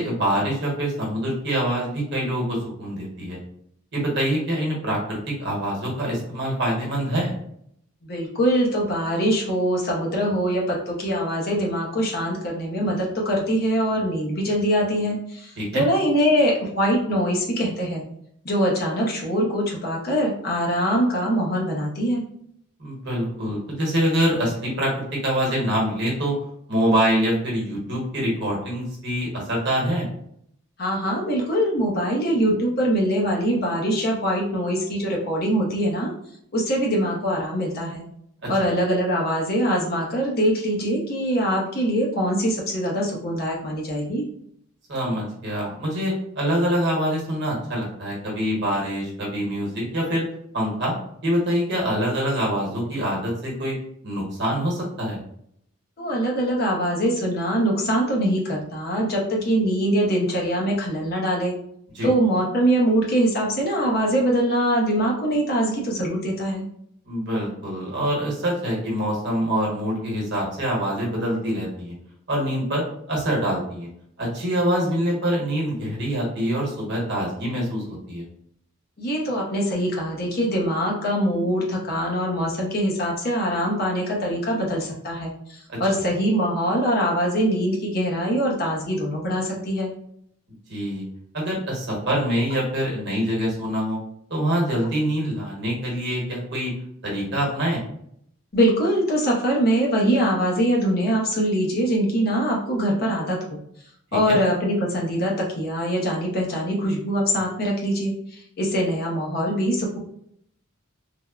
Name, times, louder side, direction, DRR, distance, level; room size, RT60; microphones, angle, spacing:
voice 1, 0.0-3.4 3.9-7.3 15.6-15.9 22.8-26.3 26.7-30.1 38.4-38.5 44.9-50.2 50.5-50.9 51.2-53.7 54.0-55.2 61.9-62.1 67.1-71.9 72.3-73.9 74.2-78.2 85.7-86.0 90.7-91.0 91.3-94.0 94.3-96.7 97.0-97.8 104.1-104.4, equal, 55° right, -3 dB, 1.0 m, -25 dB
voice 2, 8.0-18.0 18.4-22.2 30.8-36.1 36.5-38.0 38.5-44.3 56.0-61.5 62.0-66.6 79.0-89.9 98.5-103.6 104.1-110.0, equal, 45° left, -2 dB, 0.7 m, -23 dB
3.4 x 2.1 x 2.3 m, 0.70 s
head